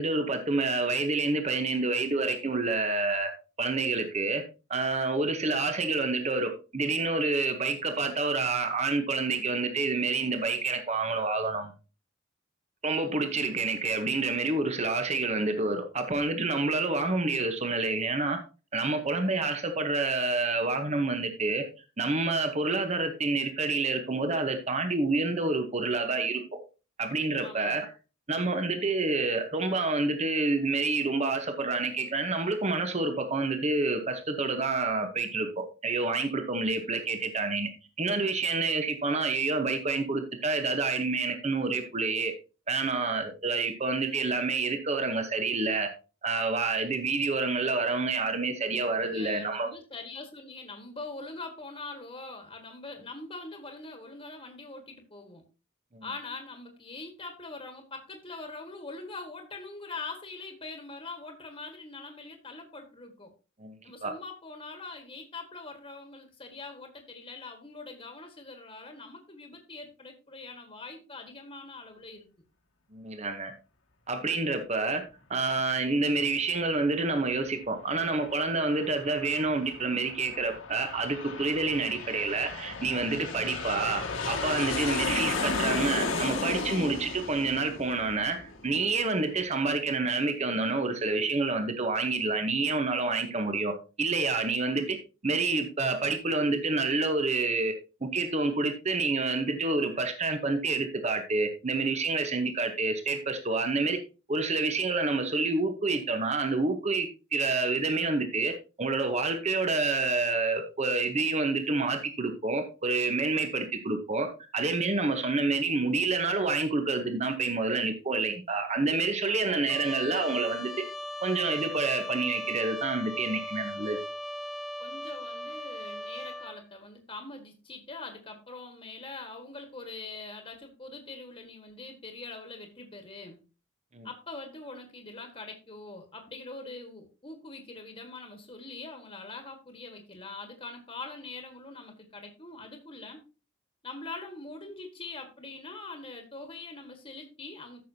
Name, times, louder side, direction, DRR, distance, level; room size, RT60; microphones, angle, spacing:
voice 1, 0.0-3.3 3.6-4.4 4.7-11.7 12.8-18.4 18.7-21.6 22.0-26.6 27.0-27.9 28.3-37.7 38.0-42.3 42.7-45.9 46.2-49.7 55.9-56.0 63.6-63.8 64.0-64.1 72.9-73.5 74.1-75.0 75.3-95.0 95.2-97.7 98.1-104.0 104.3-120.8 121.2-124.0 133.9-134.1, right 3 dB, 35° right, 6 dB, 1.0 m, -28 dB
voice 2, 27.4-27.8 49.0-55.4 56.0-63.3 63.8-72.3 119.2-119.9 124.8-133.4 134.0-143.2 143.8-147.8, left 3 dB, 25° left, 4 dB, 1.6 m, -43 dB
Aircraft, 77.9-89.1, left 3 dB, 90° left, 2.0 m, -34 dB
Trumpet, 119.7-126.6, equal, ahead, 0.6 m, -38 dB
14.0 x 6.1 x 2.8 m, 0.32 s
head